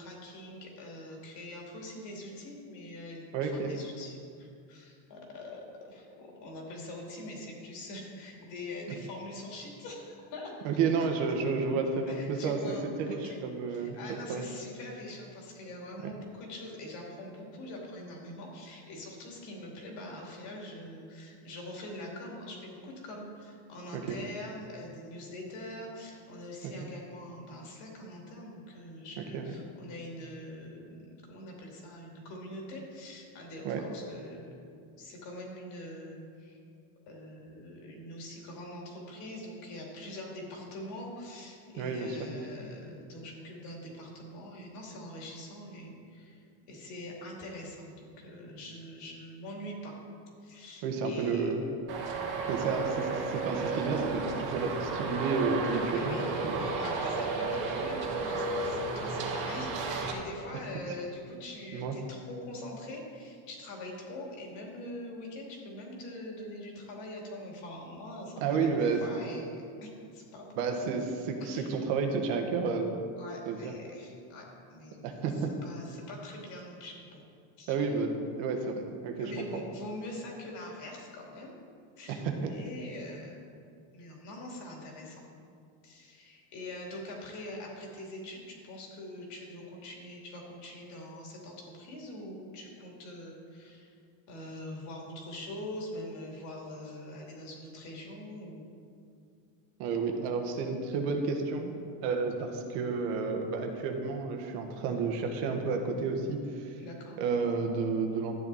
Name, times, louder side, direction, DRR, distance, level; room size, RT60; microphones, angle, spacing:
voice 1, 0.0-10.5 12.1-13.4 13.7-34.5 35.0-36.6 37.1-49.9 50.4-51.5 55.9-70.7 71.4-71.7 73.2-77.2 77.6-77.8 79.2-81.6 82.0-83.4 83.9-85.2 85.8-93.9 94.3-98.7 106.8-107.2, left 1 dB, 55° left, -1 dB, 2.7 m, -43 dB
voice 2, 3.3-3.7 10.6-14.5 16.0-16.1 23.9-24.2 26.6-26.7 29.3-29.5 33.6-33.8 41.8-42.2 50.8-51.6 52.5-56.2 56.4-56.6 61.7-61.9 68.4-69.0 70.5-73.0 73.4-73.7 75.0-75.5 77.7-78.1 78.4-79.3 82.1-82.3 99.8-101.7 102.0-106.7 107.2-108.4, right 5 dB, 75° right, 4 dB, 1.6 m, -31 dB
Traffic noise roadway noise, 51.9-60.1, right 3 dB, 50° right, 1.8 m, -33 dB
12.5 x 9.1 x 4.1 m, 2.4 s
cardioid pair, 160°, 49 cm